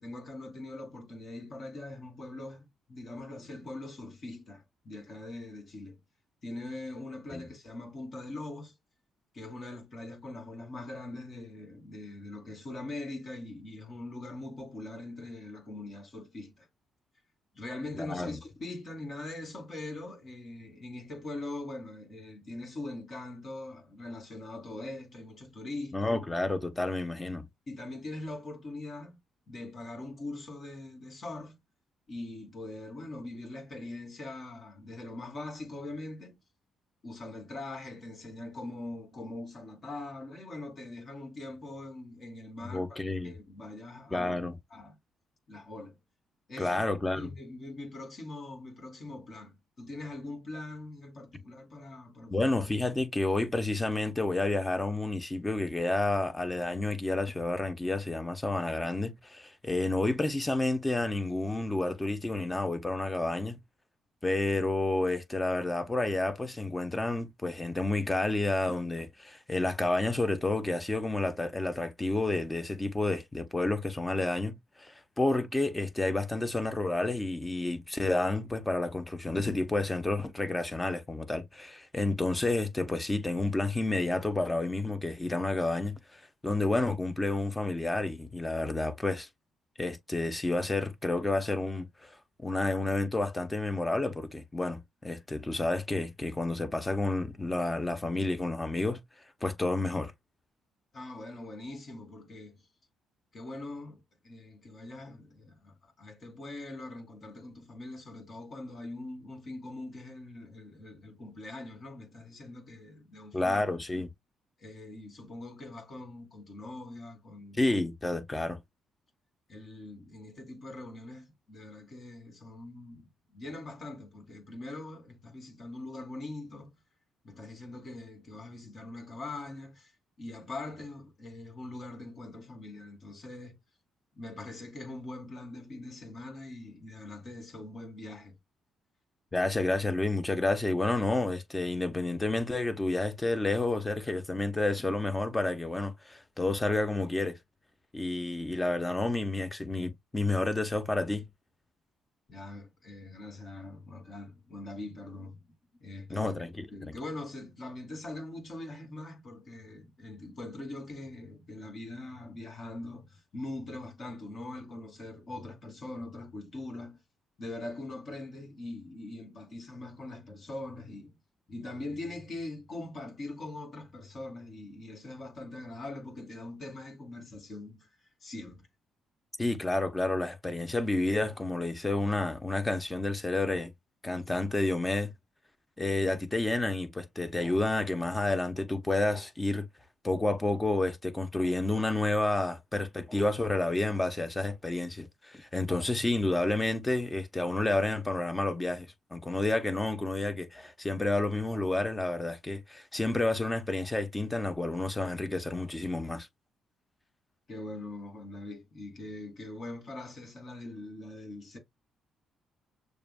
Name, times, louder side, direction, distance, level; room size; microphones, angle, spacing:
voice 1, 0.0-6.0 6.4-8.7 9.3-16.7 17.5-26.1 27.7-29.2 29.5-31.6 32.1-36.4 37.0-44.3 44.7-45.0 45.5-46.0 46.5-46.8 47.2-52.3 100.9-102.7 103.3-113.6 114.6-117.6 119.5-126.7 127.2-129.9 130.2-133.6 134.2-138.4 152.3-155.4 155.8-156.3 156.7-167.0 167.4-171.2 171.5-177.9 178.2-178.7 207.5-211.6, left 2 dB, 45° left, 2.5 m, -42 dB
voice 2, 18.0-18.3 25.9-27.5 42.6-43.3 44.1-44.6 46.6-47.3 52.3-63.6 64.2-89.3 89.8-92.1 92.4-99.0 99.4-100.1 113.3-114.1 117.6-118.6 139.3-147.4 147.9-151.2 156.1-156.7 179.4-183.7 184.0-185.1 185.8-189.7 190.0-206.3, left 2 dB, 15° left, 0.9 m, -30 dB
6.7 x 2.5 x 2.2 m
cardioid pair, 90°, 0 cm